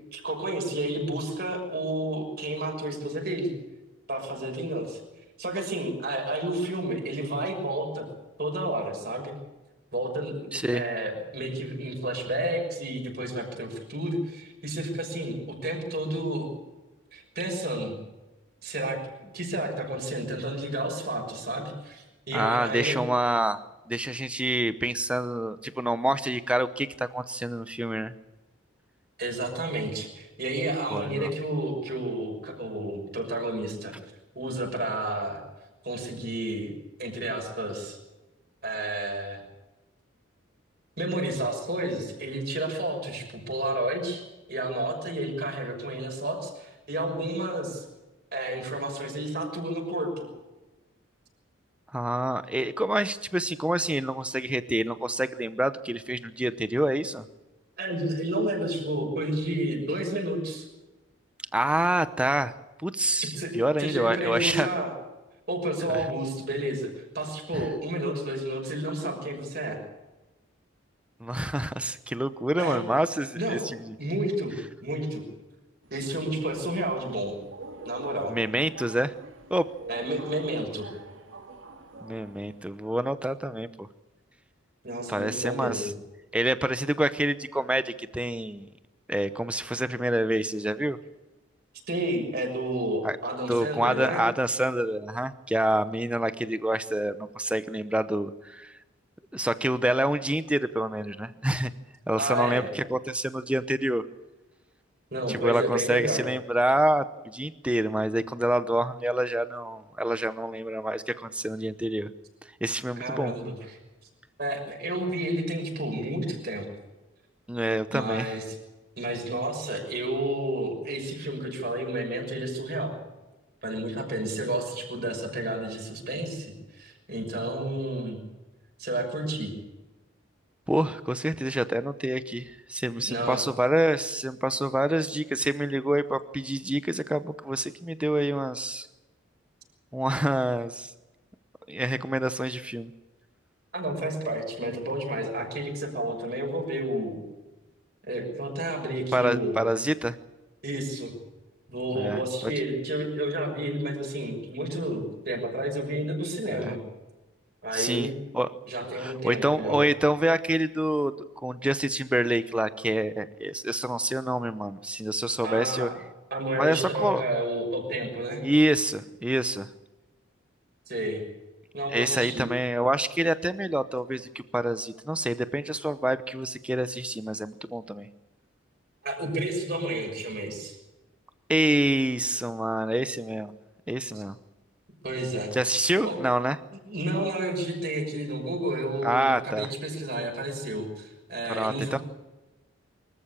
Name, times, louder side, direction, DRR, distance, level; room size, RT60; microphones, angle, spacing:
voice 1, 0.1-3.5 4.1-5.0 5.4-8.1 8.4-9.3 9.9-16.5 17.1-18.0 18.6-19.0 19.3-23.0 29.2-33.9 34.3-35.4 35.8-36.7 37.0-38.0 38.6-39.4 41.0-47.8 48.3-50.3 57.8-60.7 63.2-63.5 63.8-64.9 65.5-66.9 67.1-69.8 72.6-72.8 73.3-73.6 74.0-74.5 74.8-75.2 75.9-77.4 77.8-78.4 79.9-80.9 84.8-85.8 91.9-94.2 102.2-102.7 105.1-106.3 113.0-113.8 114.4-116.6 117.9-118.4 119.0-123.0 123.6-128.2 128.8-129.5 133.1-133.4 143.7-147.2 148.1-149.6 150.6-151.1 151.7-156.8 157.6-158.1 158.7-159.8 165.4-166.0 166.3-168.5 170.9-171.2 171.7-172.5 179.0-180.8 184.1-184.2 185.0-185.5 186.0-186.2 186.9-192.0, right 1 dB, 50° right, 2 dB, 6.4 m, -31 dB
voice 2, 10.5-10.8 22.3-23.6 23.9-28.1 30.9-31.3 51.9-57.2 61.5-62.5 62.8-64.7 65.9-66.1 67.5-67.7 71.2-73.9 78.3-79.1 79.5-79.7 82.0-83.9 85.1-85.9 86.3-88.7 89.1-91.0 93.0-93.2 93.5-98.8 99.3-101.7 102.1-104.0 105.3-112.1 112.6-113.3 117.5-118.4 130.7-138.9 139.9-140.9 141.7-142.9 149.1-150.2 151.9-152.5 156.5-156.7 157.7-158.5 159.0-165.9 166.6-167.2 168.4-169.7 171.9-178.1 181.5-183.5 183.9-184.4 185.5-186.6 189.0-189.7 191.5-192.0, right 1 dB, 5° right, 13 dB, 0.8 m, -27 dB
Subway metro underground, 75.8-82.6, right 3 dB, 80° right, 2.6 m, -46 dB
24.5 x 14.5 x 8.8 m, 1.1 s
head